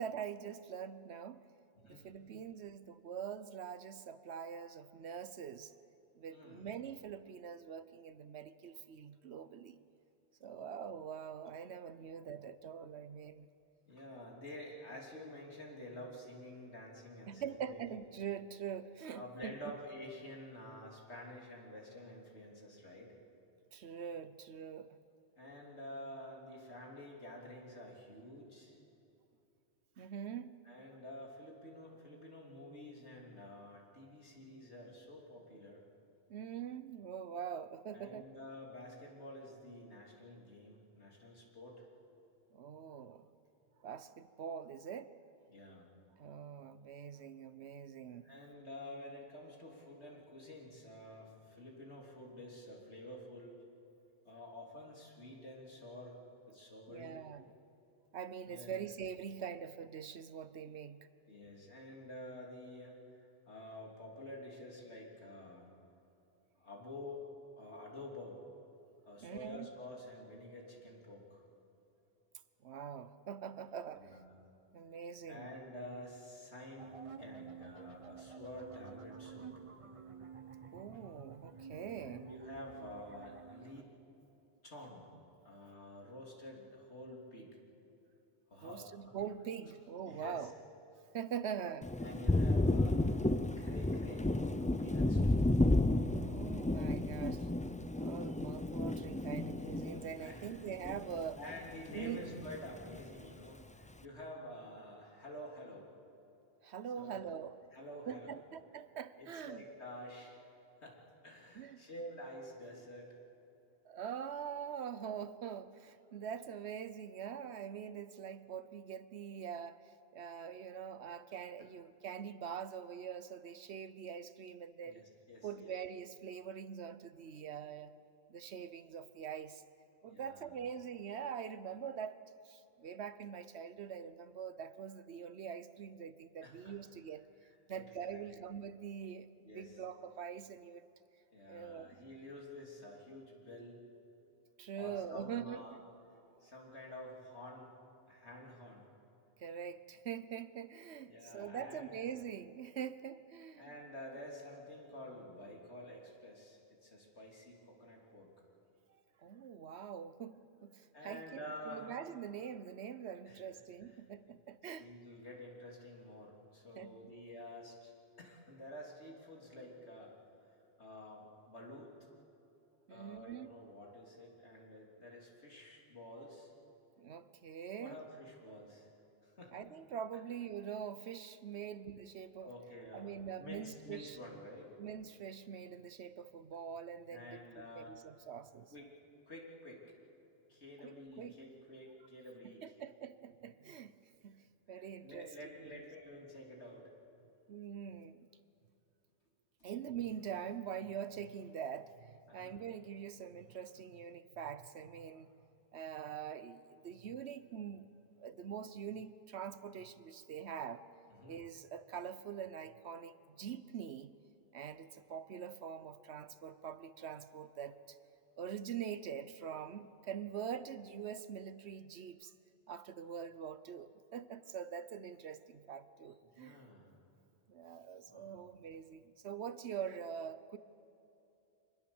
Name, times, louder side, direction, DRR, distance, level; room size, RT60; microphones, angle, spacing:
voice 1, 0.0-1.4 1.8-5.7 6.1-9.8 10.4-13.5 17.3-19.5 23.7-24.9 30.0-30.5 36.3-38.3 42.5-43.3 43.8-45.1 46.2-48.3 56.9-57.5 58.1-61.1 69.2-69.7 72.6-74.2 74.7-75.5 80.7-82.3 88.6-90.5 91.1-91.9 96.1-97.5 98.0-101.4 101.9-102.2 106.6-107.5 108.1-109.6 111.5-111.8 113.8-119.8 120.1-125.0 125.4-127.9 128.3-129.6 130.0-132.2 132.4-137.3 137.7-140.8 141.5-142.0 144.6-145.8 149.4-153.8 158.9-164.9 166.8-167.1 172.9-173.5 177.0-178.0 179.5-182.5 182.9-184.2 184.8-188.7 190.8-191.3 192.4-194.0 194.2-195.3 195.6-195.8 197.5-198.3 199.6-207.9 208.2-210.8 211.3-214.1 214.5-218.0 218.4-222.3 222.7-226.6 227.5-230.6, right 8 dB, 75° right, 13 dB, 1.1 m, -44 dB
voice 2, 6.3-6.7 10.6-10.7 13.9-18.0 19.1-23.1 25.4-28.8 30.7-35.8 37.9-41.9 45.5-45.9 48.2-53.5 54.3-56.2 56.5-57.2 58.5-58.8 61.3-65.7 66.6-67.2 67.6-68.4 69.1-71.4 73.9-74.4 75.3-79.5 82.0-83.9 84.6-85.1 85.4-87.5 88.5-89.2 90.1-90.5 92.0-94.3 94.6-95.4 100.2-100.4 101.4-105.9 106.9-107.2 107.7-108.4 109.2-110.4 110.8-111.0 111.2-113.1 124.8-125.7 130.0-130.6 136.4-136.8 137.7-138.4 139.5-139.8 141.3-143.8 144.8-145.8 146.4-147.7 148.1-148.9 151.1-152.0 153.6-158.3 160.9-162.0 163.3-163.4 164.3-167.9 168.2-170.1 170.8-171.9 172.9-176.5 177.8-178.9 179.2-179.5 182.4-184.7 187.1-187.9 188.7-188.9 189.3-189.8 190.5-192.6 194.7-196.9 202.3-202.5 211.1-211.4 226.3-227.0 228.1-228.4, left 1 dB, 85° left, -2 dB, 3.5 m, -50 dB
sound 1, 76.8-83.8, right 6 dB, 35° right, 0.8 m, -51 dB
Thunder, 91.8-101.6 101.9-103.0, left 2 dB, 10° left, 0.3 m, -33 dB
25.0 x 20.0 x 7.1 m, 2.8 s
omnidirectional pair, 1.1 m